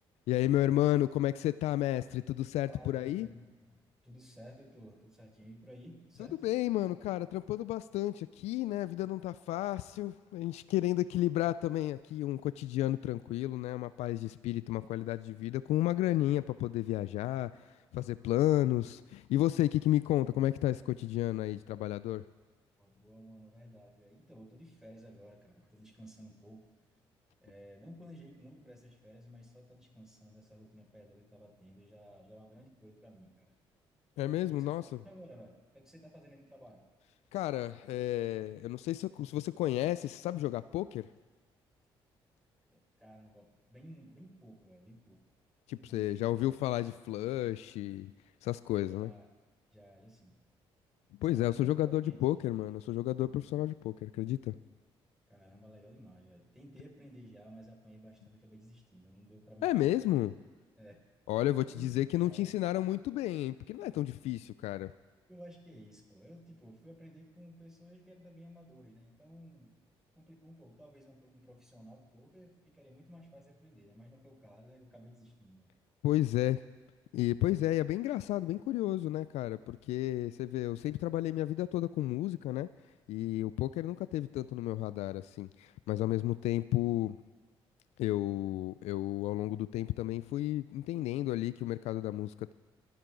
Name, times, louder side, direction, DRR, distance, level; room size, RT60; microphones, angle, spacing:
voice 1, 0.3-3.3 6.4-17.5 17.9-22.2 34.2-34.8 37.3-41.1 45.7-48.1 48.4-49.1 51.2-54.5 59.6-60.3 61.3-64.9 76.0-76.6 77.1-82.7 83.1-87.2 88.0-92.5, left 15 dB, 80° left, 16 dB, 0.4 m, -32 dB
voice 2, 2.7-6.4 22.8-26.7 27.4-33.5 34.3-34.8 35.0-36.8 42.6-45.2 45.7-46.2 48.8-49.3 49.7-50.4 51.3-51.7 52.0-52.2 55.3-60.1 60.8-61.0 61.7-62.6 65.3-69.8 70.2-75.7, equal, 5° right, -1 dB, 5.5 m, -54 dB
22.0 x 11.5 x 3.9 m, 1.3 s
supercardioid pair, 60°, 11 cm